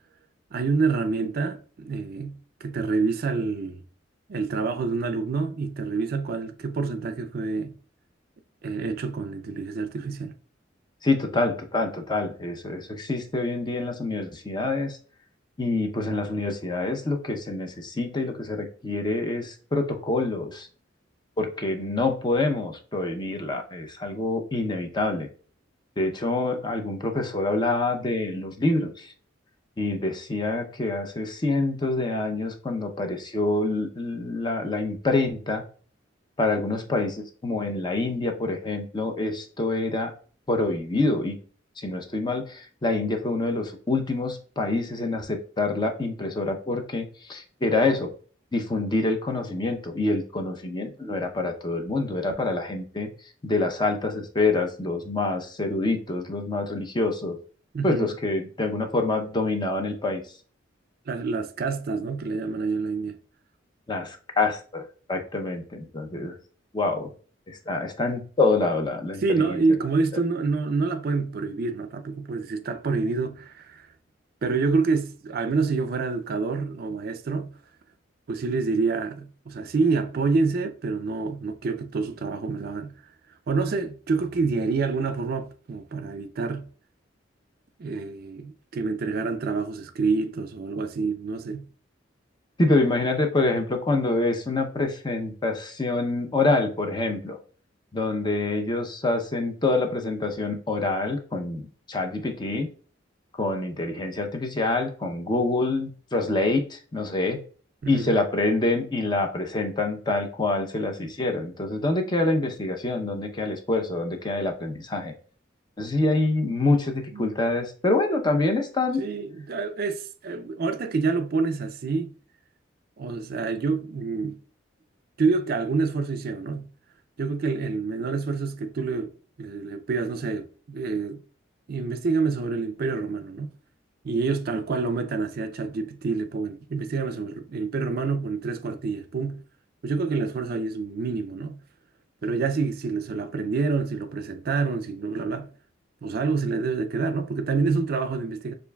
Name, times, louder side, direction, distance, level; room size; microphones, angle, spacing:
voice 1, 0.5-3.8 4.3-7.8 8.6-10.3 57.7-58.1 61.1-63.2 69.2-73.9 74.4-77.6 78.3-82.9 83.5-86.7 87.8-91.7 107.8-108.1 117.1-117.3 119.0-122.1 123.0-124.4 125.2-126.7 127.2-129.1 129.4-131.2 131.7-133.5 134.0-139.4 139.8-141.6 142.2-145.5 146.0-148.5, right 4 dB, 50° right, 0.4 m, -27 dB
voice 2, 11.0-15.0 15.6-20.7 21.4-25.3 26.0-29.1 29.8-35.6 36.4-40.1 40.5-41.4 41.8-48.1 48.5-53.1 53.4-57.4 57.8-60.2 63.9-66.4 66.7-67.1 67.5-69.6 92.6-97.4 97.9-102.7 103.4-107.4 107.9-115.1 115.8-119.0, left 2 dB, 25° left, 0.6 m, -26 dB
6.8 x 2.5 x 2.2 m
head